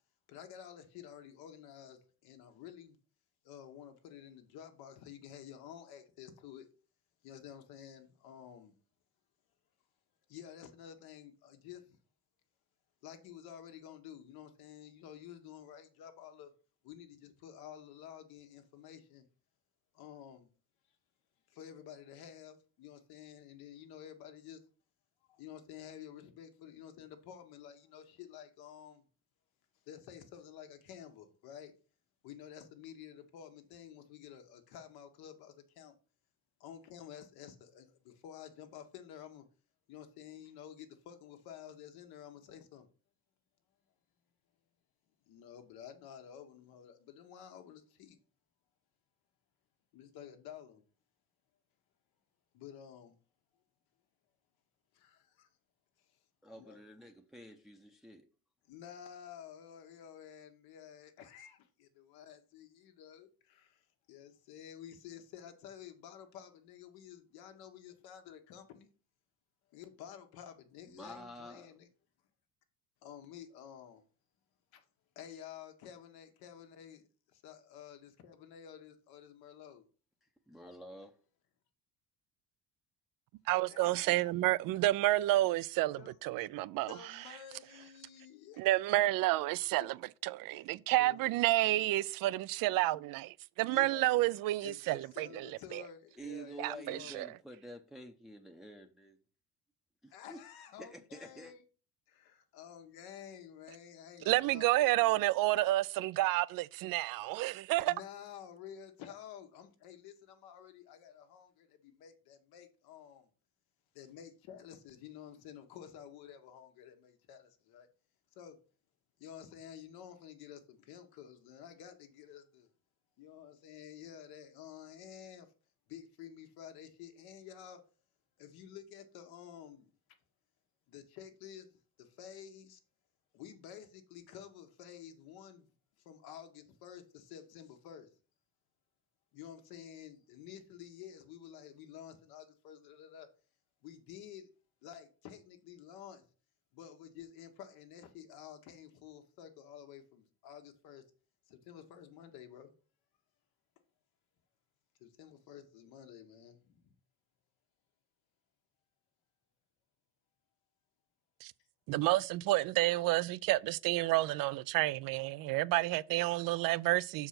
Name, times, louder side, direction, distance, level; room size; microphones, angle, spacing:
voice 1, 0.3-3.0 3.4-6.7 7.2-8.7 10.3-12.0 13.0-16.5 16.8-19.3 19.9-20.5 21.5-24.6 25.3-29.0 29.8-31.7 32.2-35.9 36.6-39.5 39.9-42.9 45.3-48.2 49.9-50.8 52.5-53.2 54.9-55.5 56.5-56.8 58.6-68.9 69.7-71.9 73.0-74.0 74.7-74.8 75.1-79.9 83.7-84.3 85.6-86.2 86.7-88.7 90.9-91.2 93.7-94.1 94.6-97.2 100.1-101.6 102.1-105.2 107.8-113.3 113.9-117.9 118.3-118.6 119.2-122.7 123.2-125.5 125.9-127.8 128.4-129.9 130.9-132.8 133.3-135.7 136.0-138.1 139.3-143.3 143.8-144.5 144.8-146.3 146.7-151.0 151.5-152.7 155.0-156.9, left 9 dB, 80° left, 1.5 m, -51 dB
voice 2, 56.4-58.3 70.9-71.7 80.5-81.1 96.2-99.2 100.0-100.4 100.8-101.5, right 1 dB, ahead, 0.7 m, -49 dB
voice 3, 83.5-86.9 88.6-90.0 90.2-95.8 96.6-97.3 104.3-107.9 161.4-161.5 161.9-167.3, right 17 dB, 65° right, 0.5 m, -30 dB
6.5 x 4.7 x 5.8 m
cardioid pair, 115°, 36 cm